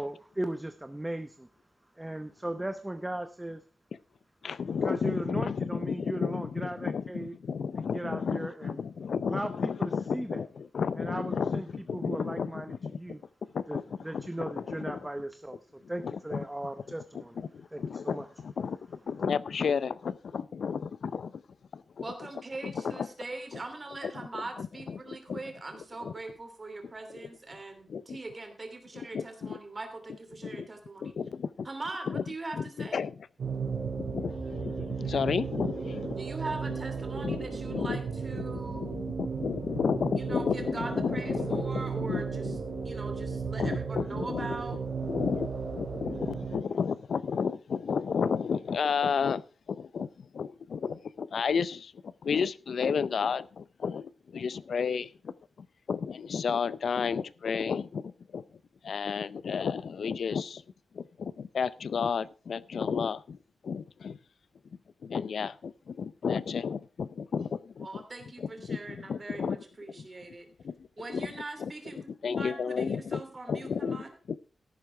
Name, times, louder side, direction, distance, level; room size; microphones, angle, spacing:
voice 1, 0.0-1.5 2.0-3.6 4.8-7.3 7.7-8.8 9.2-10.4 11.0-11.7 11.9-13.2 13.7-17.4 17.7-18.3, right 1 dB, 10° right, 0.8 m, -37 dB
voice 2, 4.4-13.0 13.5-15.1 16.0-16.4 17.1-19.9 20.3-21.3 21.7-22.0 22.6-23.1 23.5-23.6 24.0-24.3 24.6-25.4 26.0-26.1 27.9-28.2 28.9-29.6 30.4-30.7 31.0-31.7 32.1-32.2 32.5-33.1 34.0-36.2 37.2-37.4 37.7-38.0 38.4-42.6 43.6-44.5 45.1-45.5 45.7-49.4 49.7-55.3 55.9-58.4 58.8-60.6 60.9-63.4 63.6-64.2 65.0-68.0 68.4-69.6 70.0-70.1 70.6-70.7 71.1-71.3 71.6-71.7 72.2-73.2 73.5-74.4, left 6 dB, 75° left, 0.5 m, -32 dB
voice 3, 22.0-31.1 31.6-33.1 36.2-39.0 40.2-42.5 42.8-44.8 67.8-70.5 71.0-74.1, right 2 dB, 30° right, 2.8 m, -41 dB
sound 1, 33.4-46.6, right 5 dB, 85° right, 3.9 m, -35 dB
13.5 x 11.5 x 3.4 m
wide cardioid pair, 155°, 0 cm